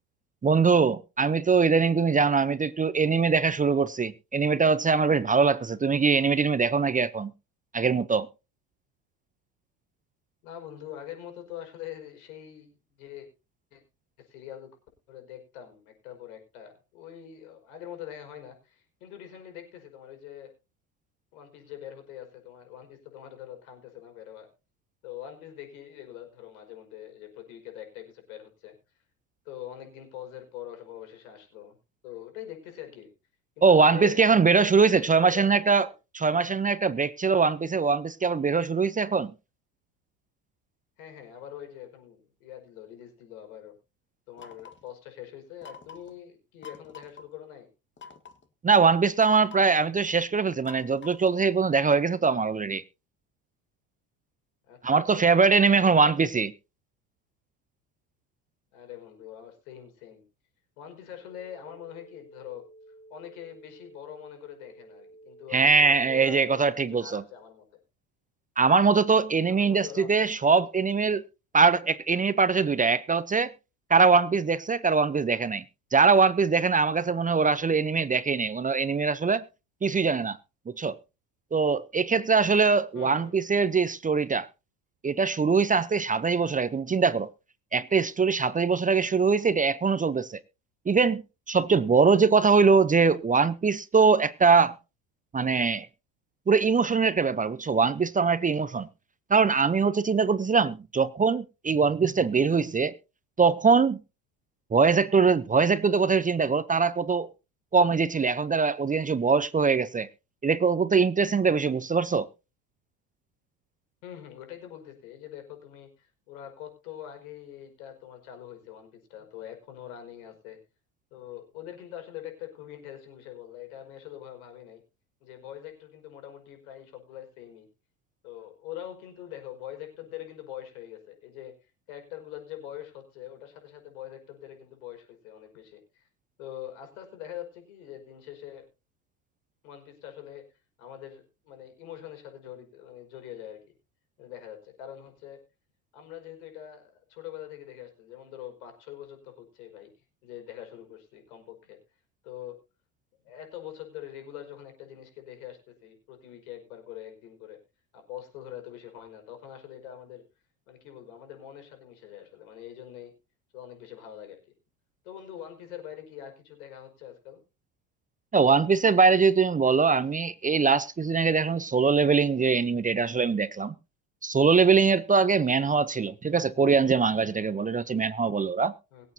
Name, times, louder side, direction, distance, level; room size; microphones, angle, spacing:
voice 1, 0.4-7.3 7.7-8.3 33.6-35.9 36.1-39.3 48.6-52.8 54.8-56.5 65.5-67.2 68.6-71.2 71.5-73.5 73.9-75.6 75.9-79.4 79.8-80.4 80.7-81.0 81.5-84.5 85.0-87.3 87.7-90.4 90.9-91.2 91.5-94.8 95.3-95.9 96.5-98.9 99.3-103.0 103.4-104.0 104.7-107.3 107.7-110.1 110.4-112.3 168.3-173.7 174.2-178.7, right 5 dB, 20° right, 0.8 m, -22 dB
voice 2, 10.4-13.3 13.7-13.8 14.3-14.7 15.1-20.5 21.3-24.5 25.0-28.8 29.5-31.8 32.0-33.1 33.6-34.2 34.5-35.9 41.0-43.8 44.3-47.7 54.7-56.1 58.7-60.3 60.8-62.6 63.1-67.7 69.5-70.5 77.1-77.2 82.9-83.4 114.0-120.6 121.1-124.8 125.2-127.7 128.2-131.5 131.9-136.1 136.4-138.6 139.6-140.4 140.8-143.6 144.2-145.4 145.9-149.9 150.2-151.8 152.2-152.6 153.2-157.6 157.9-160.2 160.7-163.1 163.5-164.4 165.0-167.4 178.9-179.1, left 11 dB, 80° left, 5.4 m, -43 dB
sound 1, 44.4-44.9 45.6-46.1 46.6-47.2 48.0-48.4 49.2-49.9 50.7-51.5, left 5 dB, 25° left, 1.7 m, -47 dB
sound 2, 61.2-66.2, right 2 dB, 85° right, 1.8 m, -52 dB
22.5 x 8.5 x 2.8 m
supercardioid pair, 90°, 42 cm